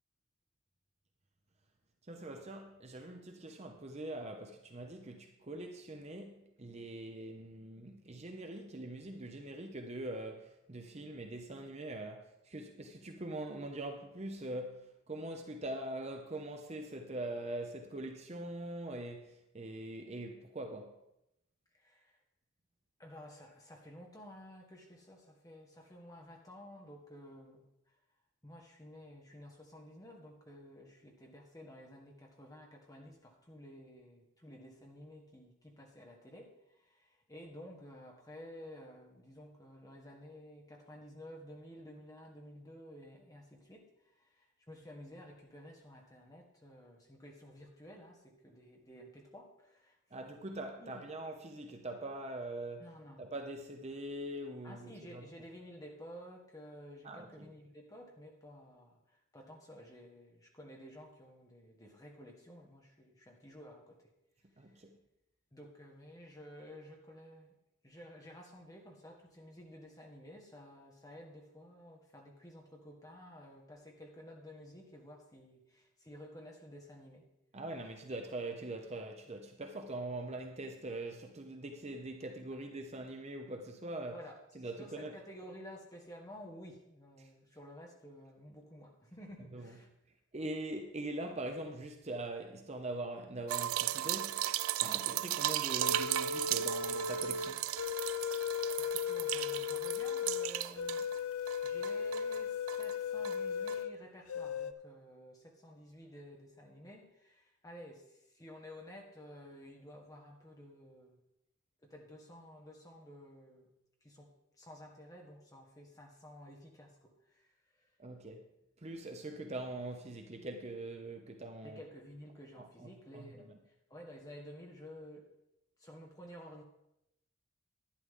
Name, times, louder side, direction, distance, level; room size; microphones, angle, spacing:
voice 1, 2.1-21.0 50.1-52.9 53.2-55.3 57.0-57.5 64.6-65.0 77.5-84.2 84.5-85.1 87.2-87.3 89.5-89.7 90.3-94.5 94.8-97.7 118.0-118.4 118.8-121.8 122.6-123.5, right 1 dB, 30° right, 0.7 m, -43 dB
voice 2, 21.7-22.2 23.0-27.9 28.4-50.0 50.8-51.0 52.8-53.2 54.6-64.0 65.5-67.5 67.8-77.2 84.1-84.4 84.8-89.9 98.8-101.1 101.6-111.2 111.8-113.7 114.0-114.3 114.6-117.5 117.8-117.9 121.6-123.5 123.9-125.3 125.8-126.6, equal, 15° left, 1.7 m, -53 dB
sound 1, 93.5-101.2 101.5-103.0 103.2-103.4 103.7-103.8, right 14 dB, 75° right, 0.3 m, -36 dB
sound 2, 95.8-103.9 104.3-104.7, left 7 dB, 80° left, 0.6 m, -36 dB
11.5 x 10.5 x 3.8 m
head